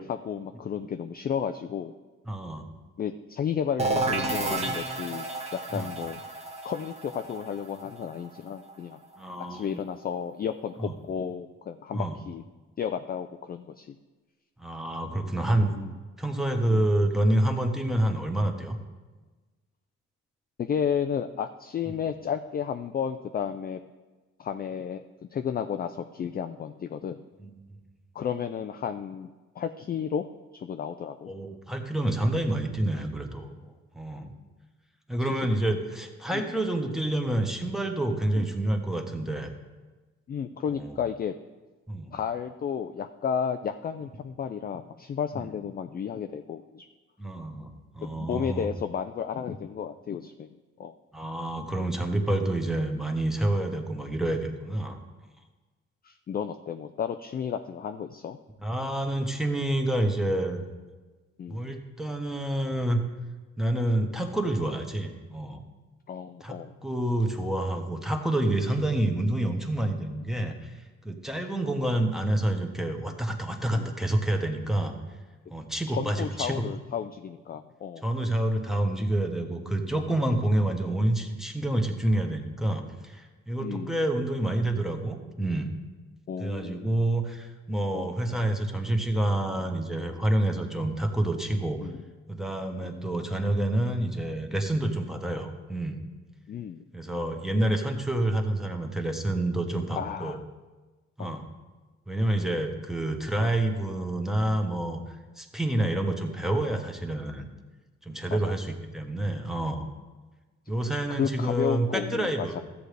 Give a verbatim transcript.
하고 막 그런 게 너무 싫어 가지고 어. 왜 자기 계발을 위해서 운동하는 거지 약간 어. 뭐 커뮤니티 활동을 하려고 하는 건 아니지만 그냥 아침에 어. 일어나서 이어폰 어. 꽂고 그냥 한 어. 바퀴 뛰어갔다 오고 그런 거지. 아, 그렇구나. 한, 평소에 그, 러닝 한번 뛰면 한 얼마나 뛰어? 대개는 음. 아침에 짧게 한 번, 그다음에 밤에 퇴근하고 나서 길게 한 번 뛰거든. 음. 그러면은 한 팔 킬로미터 정도 나오더라고. 오, 팔 킬로미터면 상당히 많이 뛰네, 그래도. 어. 아니, 그러면 그치. 이제 음, 팔 킬로미터 정도 뛰려면 신발도 굉장히 음, 중요할 것 같은데, 음, 어, 그러니까 이게 어, 발도 약간, 약간은 평발이라 막 신발 음, 사는데도 막 유의하게 되고, 어, 그 몸에 어, 대해서 많은 걸 알아가게 되는 것 같아, 요즘에. 어, 아, 그러면 장비빨도 이제 많이 세워야 되고 막 이래야겠구나. 넌 어때? 뭐 따로 취미 같은 거 하는 거 있어? 나는 취미가 이제, 음, 뭐 일단은 나는 탁구를 좋아하지. 어, 어, 어, 탁구 좋아하고, 탁구도 이게 상당히 운동이 엄청 많이 되는 게, 그 짧은 공간 안에서 이렇게 왔다 갔다 왔다 갔다 음, 계속 해야 되니까, 어, 치고 전후 빠지고 치고 좌우를 다 움직이니까, 어, 전후 좌우를 다 움직여야 되고 그 조그만 공에 완전 온 시- 신경을 집중해야 되니까 이것도 꽤 음, 운동이 많이 되더라고. 음. 오, 그래가지고 뭐 어, 회사에서 점심시간 이제 활용해서 좀 탁구도 치고 음, 그다음에 음, 또 저녁에는 이제 레슨도 좀 받아요. 음. 음, 그래서 옛날에 선출하던 사람한테 레슨도 좀 받고 아, 어, 어. 왜냐면 이제 그 드라이브나 뭐 스핀이나 이런 거 좀 배워야 사실은 좀 제대로 할 맞아. 수 있기 때문에 어 요새는 그 가벼운 지금 공이 백드라이브 맞아.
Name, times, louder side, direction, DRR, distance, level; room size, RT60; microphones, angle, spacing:
voice 1, 0.0-1.9 3.0-5.3 5.5-6.3 6.6-9.0 9.4-12.4 12.8-14.0 15.8-15.9 16.7-16.8 20.6-23.8 24.4-27.2 28.1-30.3 30.5-31.3 36.3-36.5 38.4-38.5 40.3-41.4 42.1-46.9 48.0-50.5 50.8-50.9 56.0-58.4 61.4-61.7 66.1-66.7 73.7-73.9 75.9-78.1 83.6-84.0 86.3-87.0 87.9-88.1 91.8-92.0 92.8-93.1 96.5-96.8 99.9-100.4 101.2-101.4 103.4-103.5 105.7-105.9 108.4-108.6 111.2-112.6, left 7 dB, 30° left, 8 dB, 0.4 m, -33 dB
voice 2, 2.3-2.7 5.7-5.9 9.2-9.8 10.8-10.9 11.9-12.2 14.6-15.7 16.2-18.8 21.9-22.0 27.4-27.5 31.3-34.3 35.1-39.5 40.7-41.0 41.9-42.1 45.3-45.5 47.2-48.7 51.1-55.0 58.6-60.7 61.5-63.0 63.6-65.6 66.4-70.7 71.0-74.9 75.5-76.6 78.0-85.7 86.4-91.9 92.3-96.0 96.9-100.4 101.2-101.4 102.1-107.5 108.0-109.9 110.7-112.6, right 1 dB, ahead, 4 dB, 1.1 m, -28 dB
sound 1, 3.8-9.4, right 2 dB, 20° right, 1.2 m, -32 dB
13.5 x 7.9 x 3.3 m, 1.3 s
cardioid pair, 90°, 30 cm